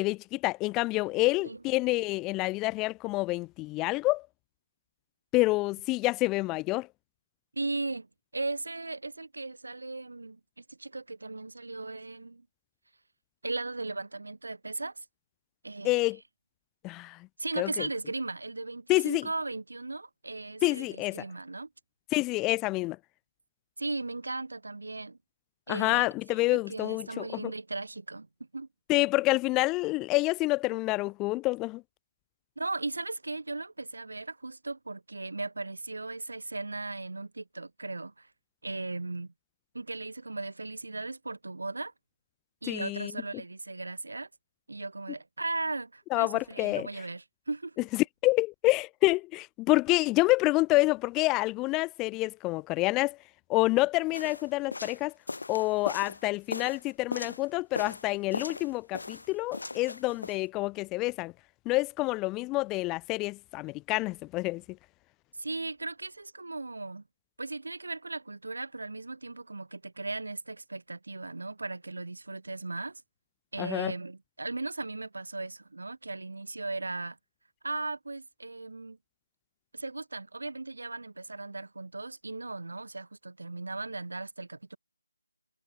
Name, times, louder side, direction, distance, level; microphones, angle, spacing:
voice 1, 0.0-4.2 5.3-6.9 15.8-16.2 16.8-17.2 17.6-17.9 18.9-19.3 20.6-21.2 22.1-23.0 25.7-27.5 28.9-31.8 42.7-43.1 46.1-46.9 48.2-53.2 53.5-55.1 55.5-61.3 61.7-64.6 73.6-73.9, left 21 dB, 10° left, 0.4 m, -28 dB
voice 2, 7.5-8.1 8.3-12.4 13.4-15.0 15.6-16.1 17.4-21.7 23.8-25.2 25.7-28.3 28.5-28.7 32.6-38.3 38.6-39.3 39.7-41.9 42.6-44.3 44.7-47.8 65.4-67.0 67.4-73.0 73.5-77.2 77.6-79.0 79.7-84.8, right 3 dB, 70° right, 2.9 m, -37 dB
sound 1, 54.1-57.4 57.7-58.7 58.9-60.4, left 3 dB, 65° left, 4.7 m, -38 dB
figure-of-eight pair, 165°, 0 cm